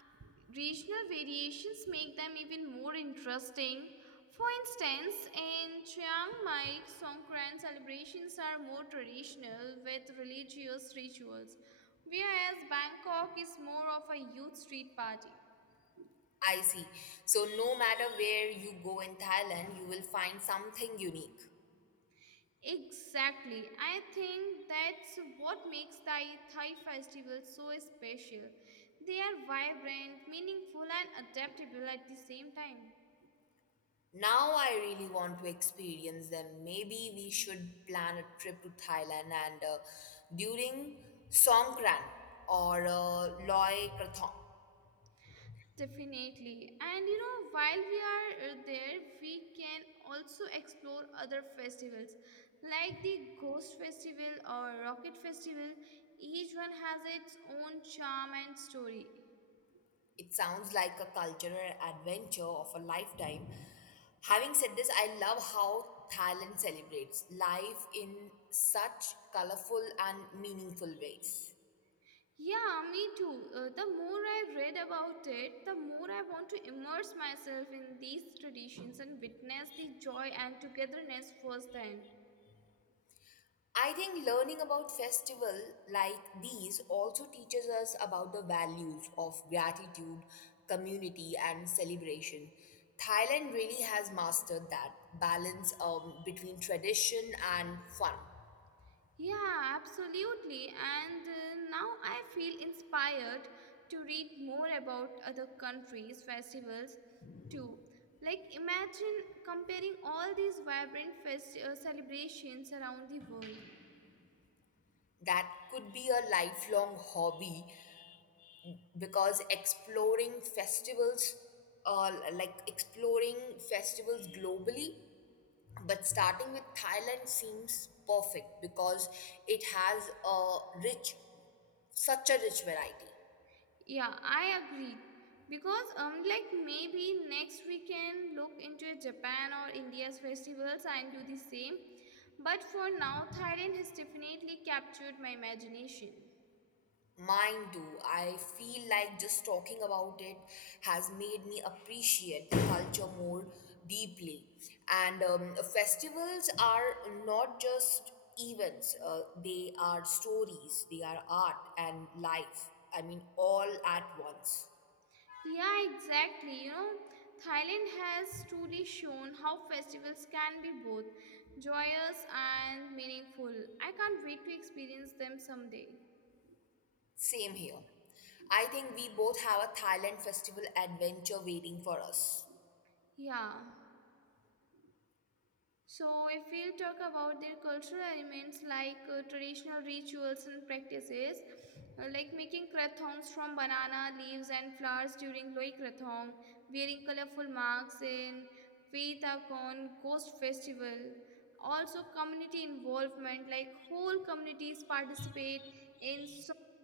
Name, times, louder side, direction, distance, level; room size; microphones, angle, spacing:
voice 1, 0.2-15.3 16.0-16.1 22.2-32.9 45.2-45.5 45.8-59.1 72.1-82.0 99.2-106.9 107.5-107.8 108.2-113.6 133.9-135.0 135.5-146.3 165.1-176.0 176.5-176.6 178.4-178.5 182.5-182.6 183.2-183.7 185.9-191.4 191.7-198.7 198.9-201.1 201.6-206.5, right 5 dB, 85° right, 0.7 m, -40 dB
voice 2, 16.4-21.3 34.1-41.0 41.3-42.1 42.5-44.4 45.4-45.5 60.2-63.9 64.2-71.5 79.7-79.9 83.7-92.5 93.0-98.2 107.2-107.7 115.2-118.2 118.4-121.3 121.8-125.0 125.7-131.1 132.0-133.1 143.3-143.4 147.2-153.6 153.8-158.0 158.4-162.5 162.9-164.6 165.3-165.5 177.2-177.8 178.2-182.4 191.8-191.9 205.2-205.3, left 8 dB, 35° left, 0.4 m, -36 dB
sound 1, 108.4-110.7 111.1-112.5 113.0-115.1 115.4-115.7, right 1 dB, 40° right, 6.4 m, -61 dB
21.0 x 18.0 x 7.8 m
head